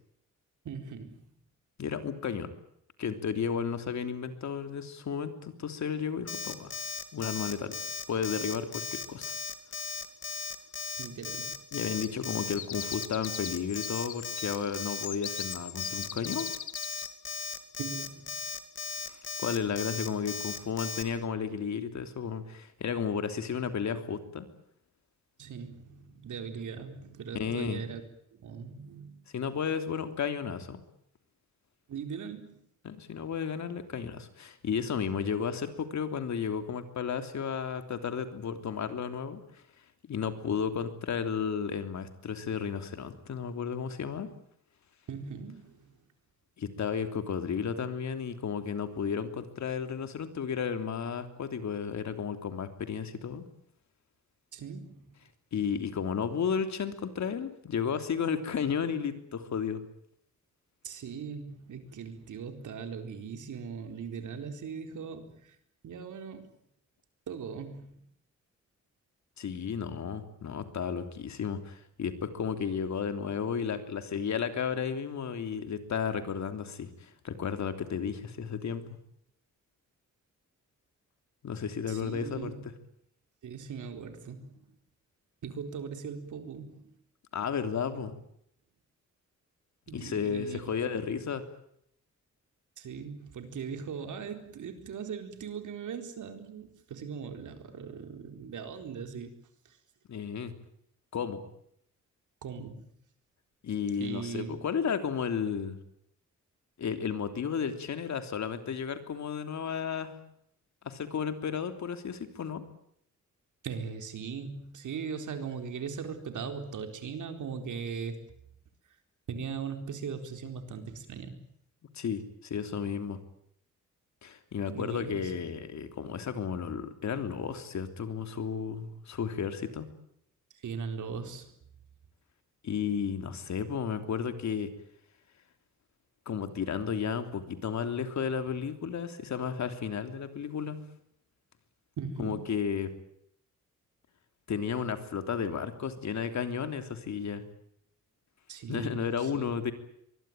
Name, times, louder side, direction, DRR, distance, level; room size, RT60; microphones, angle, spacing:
voice 1, 0.6-1.2 11.0-11.5 17.8-18.3 25.4-28.0 28.4-29.2 31.9-32.6 45.1-46.0 54.5-55.1 60.8-65.6 65.8-66.5 67.3-68.0 81.9-82.7 83.4-84.7 85.4-86.9 87.9-88.1 89.9-90.7 92.8-99.3 99.6-99.8 102.4-102.8 103.9-104.6 113.6-118.2 119.3-121.3 124.7-125.3 130.6-131.5 142.0-142.4 148.5-149.4, right 6 dB, 90° right, 7 dB, 4.3 m, -39 dB
voice 2, 1.8-2.5 3.0-6.8 7.1-7.8 8.1-9.3 11.7-16.5 19.4-24.5 27.3-27.8 29.3-30.8 32.8-39.6 40.1-44.3 46.6-53.4 55.5-59.8 69.4-78.8 81.4-82.5 87.3-88.2 89.9-91.4 100.1-100.5 101.1-101.4 103.6-105.8 106.8-110.2 110.8-112.6 121.9-123.2 124.2-129.9 132.6-134.7 136.2-140.8 142.2-142.9 144.5-147.4 148.7-149.7, left 7 dB, 70° left, 9 dB, 3.2 m, -33 dB
Alarm, 6.3-21.0, left 5 dB, 40° left, 2.8 m, -37 dB
Wren Birdsong, 11.8-17.2, left 10 dB, 85° left, 1.6 m, -42 dB
24.0 x 21.5 x 9.3 m, 0.71 s
wide cardioid pair, 145°, 29 cm